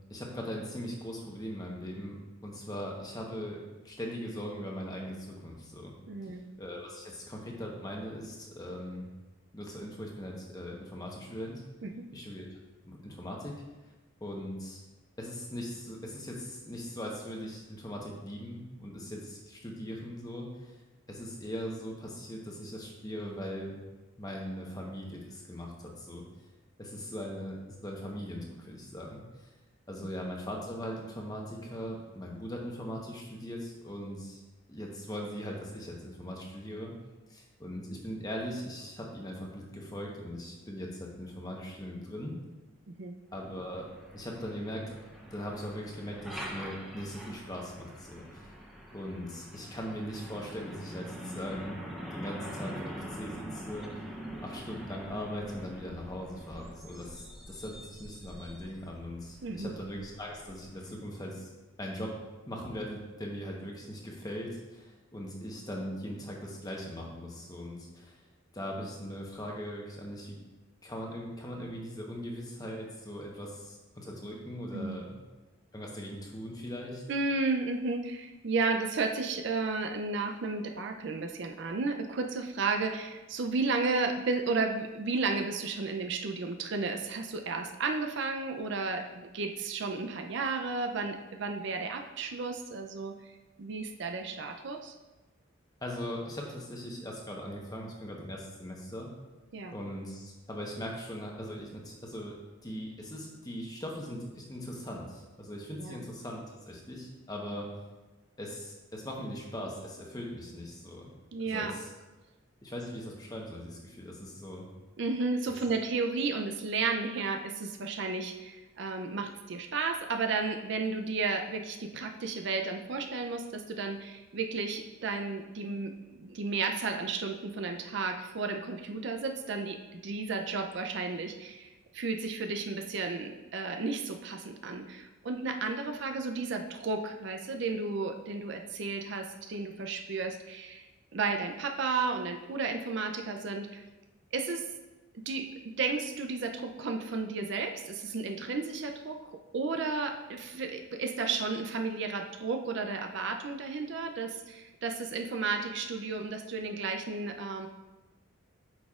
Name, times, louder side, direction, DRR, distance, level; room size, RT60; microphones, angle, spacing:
voice 1, 0.1-2.2 2.4-3.6 3.8-5.9 6.2-9.1 9.5-11.6 12.1-12.4 12.8-13.5 14.2-14.8 15.2-20.8 21.1-23.8 24.2-26.2 26.8-29.5 29.9-34.4 34.7-36.9 37.3-42.4 43.3-43.9 44.1-45.0 45.3-48.6 48.9-51.8 52.1-54.1 54.4-61.5 61.8-62.1 62.5-68.2 68.5-70.4 70.8-75.2 75.7-77.0 95.8-99.1 99.7-102.3 102.6-107.7 108.4-111.1 111.4-111.9 112.6-114.7 115.5-115.6, equal, 15° left, -1 dB, 1.0 m, -40 dB
voice 2, 6.1-6.5 11.8-12.1 43.0-43.1 59.4-59.7 74.7-75.0 77.1-93.1 93.6-94.9 99.5-99.7 105.8-106.0 111.3-111.7 115.0-125.9 126.2-140.9 141.1-143.8 144.3-144.6 145.3-145.5 145.8-157.7, right 4 dB, 55° right, 5 dB, 0.4 m, -33 dB
Truck, 43.4-61.1, equal, ahead, 0.6 m, -44 dB
8.5 x 6.1 x 2.4 m, 1.1 s
head